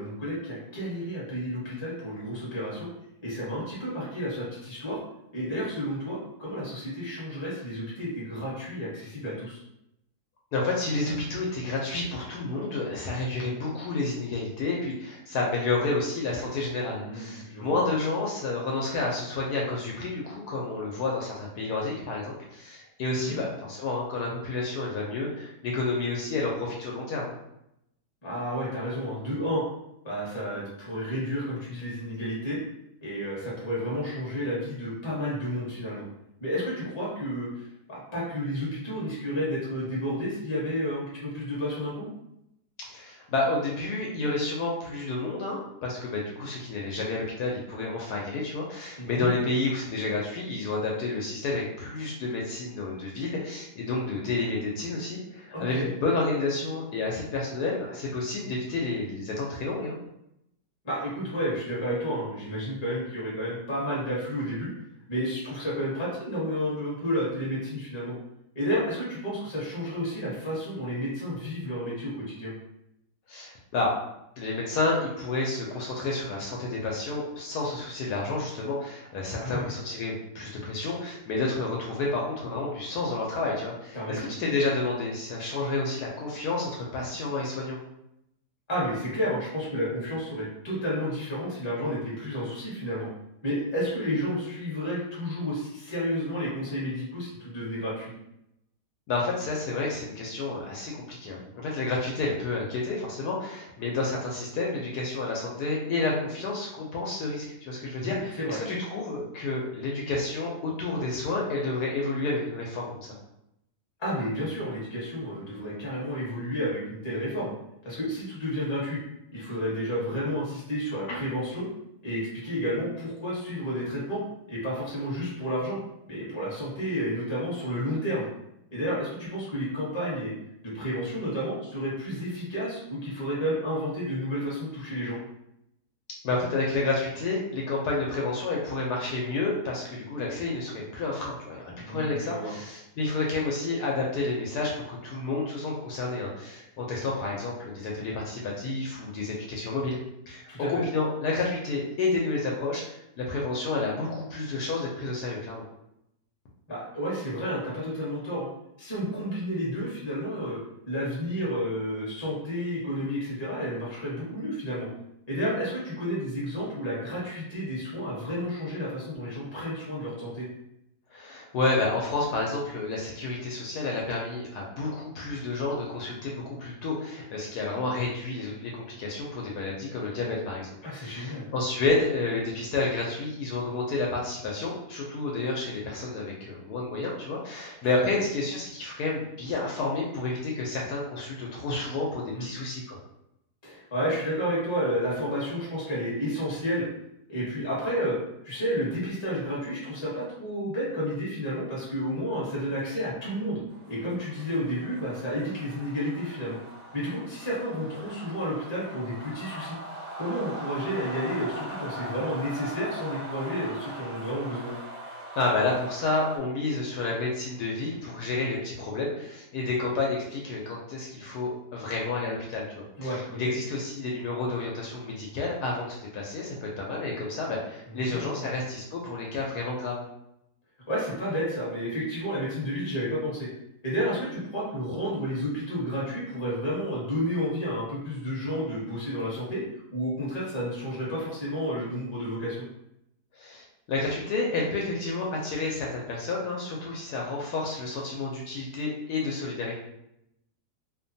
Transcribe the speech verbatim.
Mon collègue qui a galéré à payer l'hôpital pour une grosse opération, et ça m'a un petit peu marqué là sur la petite histoire. Et d'ailleurs, selon toi, comment la société changerait si les hôpitaux étaient gratuits et accessibles à tous? Mais en fait, si les hôpitaux étaient gratuits pour tout le monde, ça réduirait beaucoup les inégalités et puis ça améliorerait aussi la santé générale. Hmm, je Moins vois. de gens se renonceraient à se soigner à cause du prix du coup, comme on le voit dans certains pays nordiques par exemple. Et aussi, Mhm. bah, forcément, hein, quand la population elle va mieux, l'économie aussi elle en profite sur le long terme. Ah ouais, t'as raison, hein. De un, bah, ça pourrait réduire, comme tu dis, les inégalités et heu, ça pourrait vraiment changer la vie de pas mal de monde finalement. Mais est-ce que tu crois que, bah, pas que les hôpitaux risqueraient d'être débordés s'il y avait, heu, un petit peu plus de patients d'un coup? Bah, au début, il y aurait sûrement plus de monde, hein, parce que, bah, du coup, ceux qui n'allaient jamais à l'hôpital, ils pourraient enfin y aller, tu vois? Mais dans Mmh. les pays où c'est déjà gratuit, ils ont adapté le système avec plus de médecine de de ville et donc de télémédecine aussi. Avec une OK. bonne organisation et assez de personnel, bah, c'est possible d'éviter les les attentes très longues, hein. Bah, écoute, ouais, je suis d'accord avec toi, hein. J'imagine quand même qu'il y aurait quand même pas mal d'afflux au début, mais je trouve ça quand même pratique d'avoir un un peu la télémédecine finalement. Et d'ailleurs, est-ce que tu penses que ça changerait aussi la façon dont les médecins vivent leur métier au quotidien? Bah, les médecins, ils pourraient se concentrer sur la santé des patients sans se soucier de l'argent, justement. Heu, Ah certains ouais, ressentiraient plus de pression, mais d'autres retrouveraient par contre vraiment du sens dans leur travail, tu vois? t'as Est-ce que raison. tu t'es déjà demandé si ça changerait aussi la confiance entre patients et soignants? Ah mais c'est clair, hein, je pense que la confiance serait totalement différente si l'argent n'était plus un souci finalement. Mais est-ce que les gens suivraient toujours aussi sérieusement les conseils médicaux si tout devenait gratuit? Bah, en fait, ça, c'est vrai que c'est une question, heu, assez compliquée, hein. En fait, la gratuité, elle peut inquiéter forcément, mais dans certains systèmes, l'éducation à la santé et la confiance compensent ce risque. Tu vois ce que je veux dire? Mmh, c'est Est-ce vrai. que tu trouves que l'éducation autour des soins, elle devrait évoluer avec une réforme comme ça? Ah mais bien sûr, l'éducation, heu, devrait carrément évoluer avec une telle réforme. Parce que si tout devient gratuit, il faudrait déjà vraiment insister sur la prévention et expliquer également pourquoi suivre des traitements et pas forcément juste pour l'argent, mais pour la santé et notamment sur le long terme. Et d'ailleurs, est-ce que tu penses que les campagnes et de prévention notamment seraient plus efficaces ou qu'il faudrait quand même inventer de nouvelles façons de toucher les gens? Bah, en fait, avec la gratuité, les campagnes de prévention, elles pourraient marcher mieux parce que du coup, l'accès, il ne serait plus un frein, tu vois? Il y aurait plus de problème avec Mmh, je ça. vois. Mais il faudrait quand même aussi adapter les messages pour que tout le monde se sente concerné, hein, en testant par exemple des ateliers participatifs ou des applications mobiles. Tout En à fait. combinant la gratuité et des nouvelles approches, la prévention, elle a beaucoup plus de chances d'être prise au sérieux, clairement. Bah, ouais, c'est vrai, hein, tu pas totalement tort, hein. Si on combinait les deux, finalement, heu, l'avenir, heu, santé, économie et cetera, elle marcherait beaucoup mieux finalement. Et d'ailleurs, est-ce que tu connais des exemples où la gratuité des soins a vraiment changé la façon dont les gens prennent soin de leur santé? Ouais, bah, en France, par exemple, la sécurité sociale, elle a permis à beaucoup plus de gens de consulter beaucoup plus tôt, heu, ce qui a vraiment réduit les les complications pour des maladies comme le diabète, par exemple. Ah, c'est génial. En Suède, heu, les dépistages gratuits, ils ont augmenté la participation, surtout d'ailleurs chez les personnes avec, heu, moins de moyens, tu vois? Mais Tout à après, fait. ce qui est sûr, c'est qu'il faut quand même bien informer pour éviter que certains consultent trop souvent pour des Mmh. petits soucis, quoi. Ouais, je suis d'accord avec toi, heu, la formation, je pense qu'elle est essentielle et puis après, heu, tu sais, le dépistage gratuit, je trouve ça pas trop bête comme idée finalement parce qu'au moins, ça donne accès à tout le monde et comme tu disais au début, bah, ça évite les inégalités finalement. Mais du coup, si certains vont trop souvent à l'hôpital pour des petits soucis, comment encourager à y aller, heu, surtout quand c'est vraiment nécessaire sans décourager, heu, ceux qui en ont vraiment besoin? Ah bah là, pour ça, on mise sur la médecine de ville pour gérer les petits problèmes et des campagnes expliquent, heu, quand est-ce qu'il faut vraiment aller à l'hôpital, tu vois? Ouais, Il OK. existe aussi des numéros d'orientation médicale avant de se déplacer, ça peut être pas mal et comme ça, bah, les urgences, elles Mmh. restent dispo pour les cas vraiment graves. Ouais, c'est pas bête ça, mais effectivement, la médecine de ville, j'y avais pas pensé. Et d'ailleurs, est-ce que tu crois que rendre les hôpitaux gratuits pourrait vraiment donner envie à un peu plus de gens de bosser dans la santé? Ou au contraire, ça ne changerait pas forcément le nombre de vocations? La gratuité, elle peut effectivement attirer certaines personnes, hein, surtout si ça renforce le sentiment d'utilité et de solidarité.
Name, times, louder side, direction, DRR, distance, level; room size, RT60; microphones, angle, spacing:
voice 1, 0.0-2.9 3.2-5.0 5.3-9.6 16.9-17.8 23.2-23.4 28.2-29.6 30.0-32.6 33.0-36.0 36.4-42.1 49.0-49.3 55.5-55.9 60.8-64.7 65.1-68.1 68.5-72.5 79.4-79.7 83.9-84.3 88.7-93.1 93.4-98.1 108.0-108.6 114.0-117.5 117.8-119.0 119.3-121.7 122.0-124.2 124.5-125.8 126.1-128.3 128.7-130.3 130.6-135.2 141.8-142.5 150.5-150.7 156.7-158.5 158.8-160.6 160.9-164.9 165.3-170.5 180.8-181.5 192.3-192.5 193.6-196.9 197.3-198.2 198.4-203.6 203.9-206.6 206.9-209.8 210.2-214.7 223.0-223.4 227.9-228.4 230.9-233.5 233.8-239.6 239.9-242.6, equal, 20° left, -6 dB, 0.8 m, -31 dB
voice 2, 10.5-27.3 42.8-60.0 73.3-73.9 74.4-87.8 99.1-113.2 121.1-121.2 136.2-150.0 150.3-155.6 171.1-193.0 215.4-230.0 243.3-249.8, left 3 dB, 75° left, -2 dB, 1.1 m, -30 dB
sound 1, 203.7-216.4, right 1 dB, 65° right, 0.7 m, -41 dB
2.8 x 2.2 x 2.6 m, 0.81 s
omnidirectional pair, 1.8 m